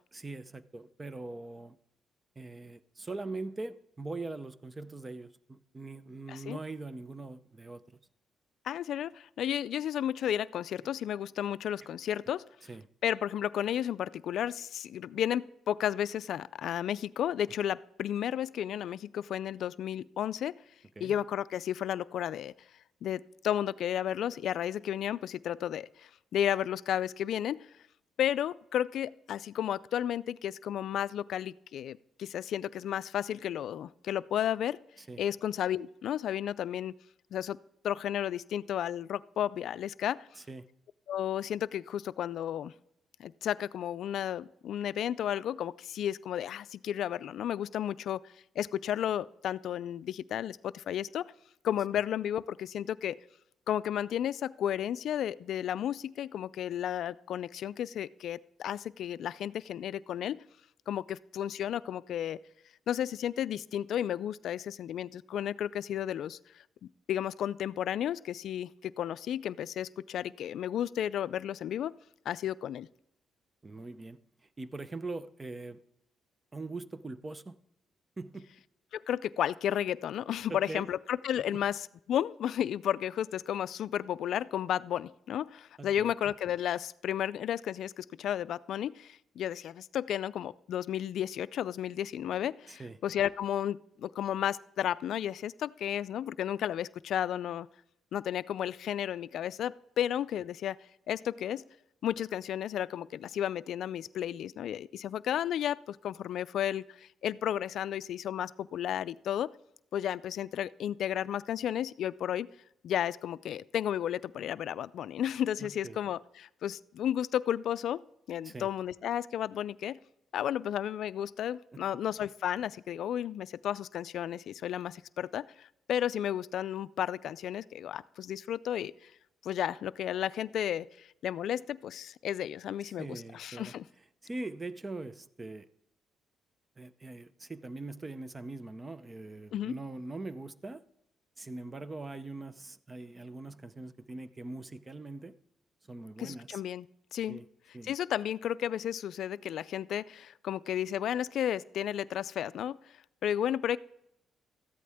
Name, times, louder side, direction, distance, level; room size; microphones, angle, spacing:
voice 1, 0.1-1.8 2.4-8.0 12.7-12.9 21.0-21.2 35.0-35.2 40.4-40.7 73.6-74.2 74.6-75.8 76.5-77.6 78.2-78.5 80.5-80.9 85.8-86.1 92.7-93.0 115.6-116.0 118.4-118.7 121.7-121.8 132.9-133.7 134.2-135.7 136.8-140.8 141.4-145.3 145.9-146.6 147.3-147.5 147.7-147.9, right 2 dB, 25° right, 0.7 m, -42 dB
voice 2, 6.3-6.6 8.6-12.4 13.0-20.5 21.0-22.5 23.0-27.7 28.2-34.8 35.2-36.9 37.3-37.6 37.8-40.3 41.1-42.7 43.2-48.2 48.6-51.3 51.6-53.2 53.7-60.4 60.9-62.4 62.9-66.6 67.1-71.9 72.3-72.9 78.9-97.7 98.1-100.8 101.1-101.6 102.0-109.5 109.9-112.5 112.8-118.0 118.3-120.0 120.3-129.1 129.4-133.8 139.5-139.7 146.2-146.9 147.1-147.4 147.9-152.8 153.2-153.8, left 10 dB, 70° left, 0.3 m, -33 dB
14.0 x 11.0 x 3.5 m
cardioid pair, 90°, 0 cm